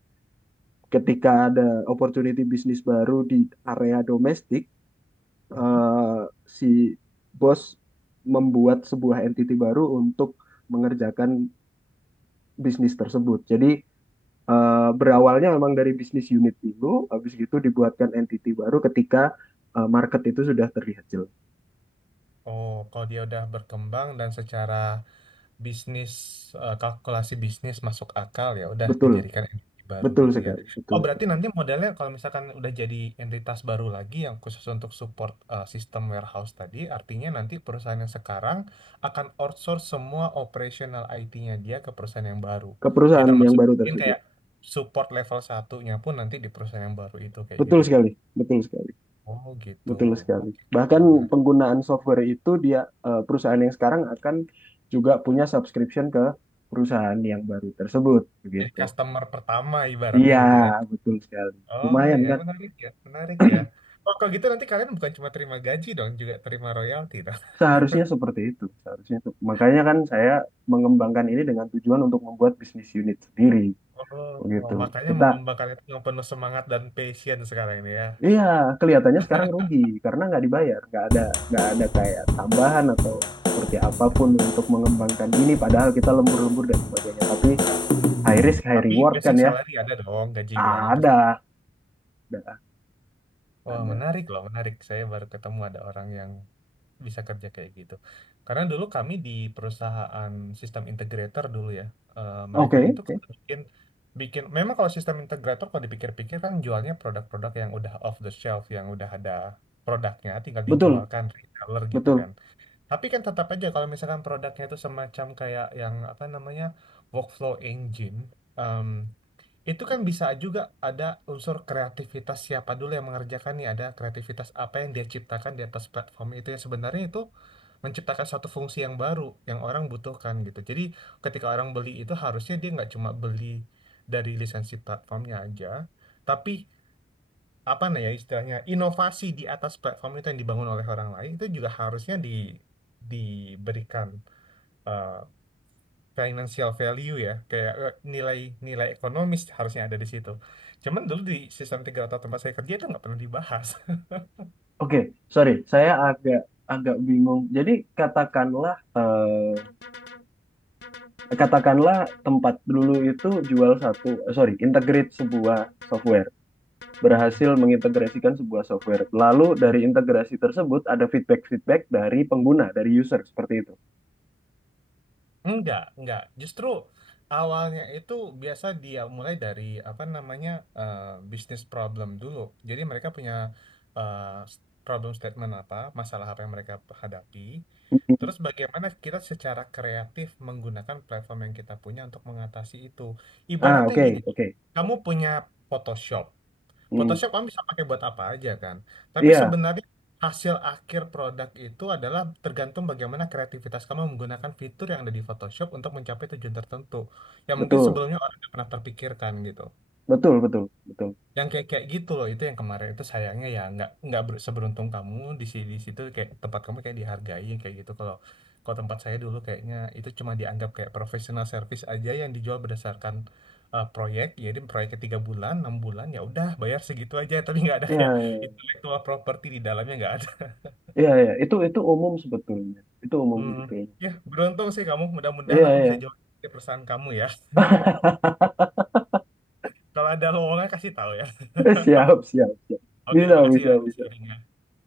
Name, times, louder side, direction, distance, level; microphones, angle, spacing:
voice 1, 0.9-4.6 5.5-6.3 6.6-7.0 7.4-7.7 8.3-10.3 10.7-11.5 12.6-13.8 14.5-19.4 19.7-21.3 28.9-29.2 30.0-30.6 30.9-31.0 42.8-44.1 47.6-48.9 49.9-54.5 54.9-56.4 56.7-58.9 60.1-61.5 61.8-62.4 63.4-63.7 67.6-68.5 68.9-73.7 74.4-75.4 78.2-83.2 83.6-87.6 88.2-89.5 90.6-91.4 92.3-92.6 93.7-94.0 102.5-103.2 110.7-111.0 111.9-112.2 154.8-159.6 161.3-166.3 167.0-173.6 187.9-188.3 193.6-194.5 196.9-197.2 199.2-199.5 207.7-208.0 210.1-210.7 211.0-211.1 227.9-228.4 231.0-232.7 233.1-233.9 235.5-236.0 237.6-239.2 241.6-242.8 243.1-244.1, right 1 dB, 10° right, 1.3 m, -20 dB
voice 2, 22.4-29.5 29.9-30.5 30.9-42.7 43.1-43.4 43.8-44.2 44.6-47.9 49.3-50.5 58.6-60.7 61.7-63.7 64.1-68.0 69.5-69.7 74.1-78.2 79.2-79.7 84.1-84.2 88.7-91.0 93.7-96.4 97.0-103.2 103.5-103.7 104.1-109.6 109.9-111.3 111.5-112.3 112.9-118.3 118.6-119.1 119.7-133.7 134.1-136.6 137.7-142.6 143.0-144.2 144.9-145.3 146.2-154.5 167.1-167.3 169.6-169.7 175.4-184.5 184.9-187.6 188.2-194.2 194.7-196.3 197.0-199.8 200.2-209.7 211.4-230.7 233.3-233.7 234.0-236.1 236.4-237.8 239.6-242.0 243.1-243.8 244.2-244.4, right 2 dB, 30° right, 5.1 m, -30 dB
sound 1, 81.1-88.6, left 1 dB, 25° left, 6.9 m, -24 dB
sound 2, 159.5-160.3 160.8-162.3 162.8-164.3 164.8-166.3 166.8-168.3 168.8-169.7, left 4 dB, 80° left, 7.8 m, -43 dB
head